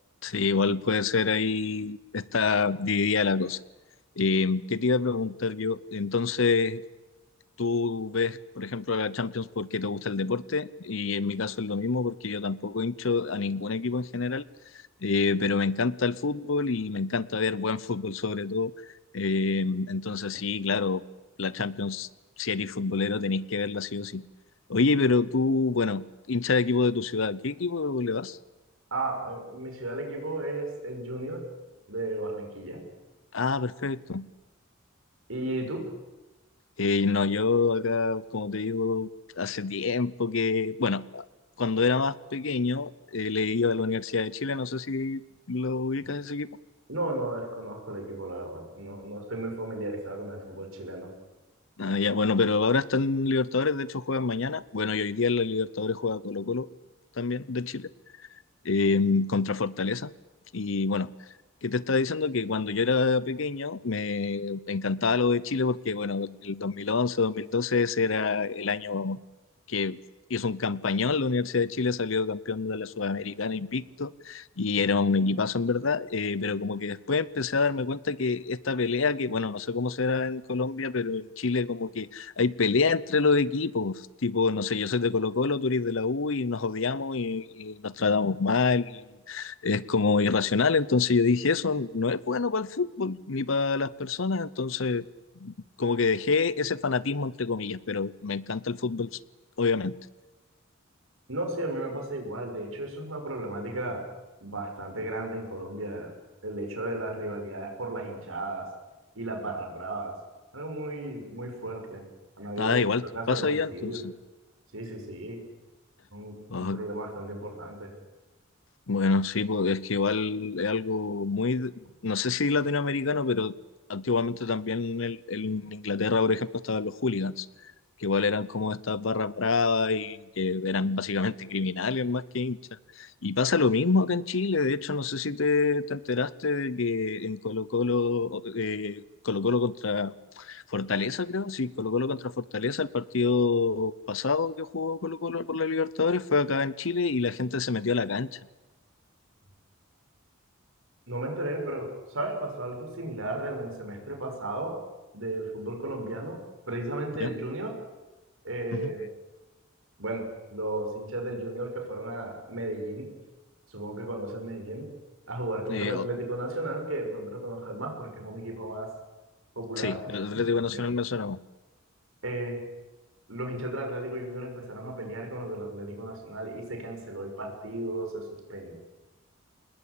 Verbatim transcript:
Sí, igual puede ser ahí, está dividida la cosa. Eh, ¿qué te iba a preguntar yo? Entonces, tú ves, por ejemplo, la Champions porque te gusta el deporte, y en mi caso es lo mismo porque yo tampoco hincho a ningún equipo en general, eh, pero me encanta el fútbol y me encanta ver buen fútbol sobre todo. Eh, entonces, sí, claro, la Champions, si eres futbolero, tenéis que verla sí o sí. Oye, pero tú, bueno, hincha de equipo de tu ciudad, ¿qué equipo le vas? Ah, mi ciudad de equipo es el Junior de Barranquilla. Ah, perfecto. ¿Y tú? Eh, no, yo acá, como te digo, hace tiempo que, bueno, cuando era más pequeño, eh, le iba a la Universidad de Chile, no sé si lo ubicas ese equipo. No, no desconozco el equipo, la verdad. No, no estoy muy familiarizado con el fútbol chileno. Ah, ya, bueno, pero ahora están en Libertadores, de hecho juegan mañana. Bueno, y hoy día en la Libertadores juega Colo-Colo también de Chile, eh, contra Fortaleza. Y bueno, ¿qué te estaba diciendo? Que cuando yo era pequeño me encantaba lo de Chile porque, bueno, el dos mil once, dos mil doce ese era el año que hizo un campañón, la Universidad de Chile salió campeón de la Sudamericana invicto y era un equipazo en verdad, eh, pero como que después empecé a darme cuenta que esta pelea, que bueno, no sé cómo será en Colombia, pero en Chile como que hay pelea entre los equipos, tipo, no sé, yo soy de Colo-Colo, tú eres de la U y nos odiamos y, y nos tratamos mal, es como irracional, entonces yo dije, eso no es bueno para el fútbol ni para las personas, entonces como que dejé ese fanatismo entre comillas, pero me encanta el fútbol, obviamente. No, sí, a mí me pasa igual. De hecho, eso es una problemática bastante grande en Colombia. El hecho de las rivalidades por las hinchadas y las barras bravas. Es algo muy, muy fuerte. Han habido Ah, igual te personas pasa ya entonces. fallecidas. Sí, sí, sí. Es un, un Ah, problema bastante importante. bueno, sí, porque es que igual es algo muy, no sé si latinoamericano, pero antiguamente también en, el- en Inglaterra, por ejemplo, estaban los hooligans, que igual eran como estas barras bravas y que eran básicamente criminales más que hinchas. Y pasa lo mismo acá en Chile, de hecho, no sé si te, te enteraste de que en Colo-Colo, eh, Colo-Colo contra Fortaleza, creo, sí, Colo-Colo contra Fortaleza, el partido pasado que jugó Colo-Colo por la Libertadores fue acá en Chile y la gente se metió a la cancha. No me enteré, pero, ¿sabes? Pasó algo similar en el semestre pasado del fútbol colombiano. Precisamente ¿Ya? el Junior. Ujú. eh, Bueno, los hinchas del Junior que fueron a Medellín, supongo que conocen Medellín, a jugar contra Eh, el o- Atlético Nacional, que de pronto lo conozcan más porque es un equipo más sí, el popular. Atlético Nacional me suena más. Eh, los hinchas del Atlético Junior empezaron a pelear con los del Atlético Nacional y se canceló el partido, se suspendió.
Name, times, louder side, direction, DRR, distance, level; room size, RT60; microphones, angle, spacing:
voice 1, 0.2-3.6 4.2-6.8 7.6-14.4 15.0-18.7 19.1-21.0 21.4-22.1 22.4-24.2 24.7-28.4 33.3-34.3 36.8-39.1 39.4-41.3 41.6-45.2 45.5-46.5 51.8-56.7 57.2-57.9 58.6-60.1 60.5-61.1 61.6-69.2 69.7-70.0 70.3-89.0 89.3-95.1 95.4-99.2 99.6-100.0 112.6-114.1 116.5-116.8 118.9-123.5 123.9-127.5 128.0-148.4 157.2-157.3 158.7-158.9 165.7-166.1 169.8-171.4, left 4 dB, 70° left, 19 dB, 0.8 m, -27 dB
voice 2, 28.9-31.4 31.9-32.8 35.3-35.8 46.9-51.1 101.3-104.0 104.4-106.1 106.4-108.7 109.1-110.1 110.5-112.1 112.4-112.8 113.1-114.0 114.7-115.4 116.1-117.9 151.1-154.8 155.1-156.4 156.7-157.7 158.4-159.1 160.0-160.2 160.5-163.1 163.7-164.9 165.3-168.9 169.6-170.0 170.6-170.8 172.2-172.6 173.3-178.8, right 1 dB, 85° right, 3 dB, 6.3 m, -34 dB
26.5 x 20.5 x 8.5 m, 1.1 s
head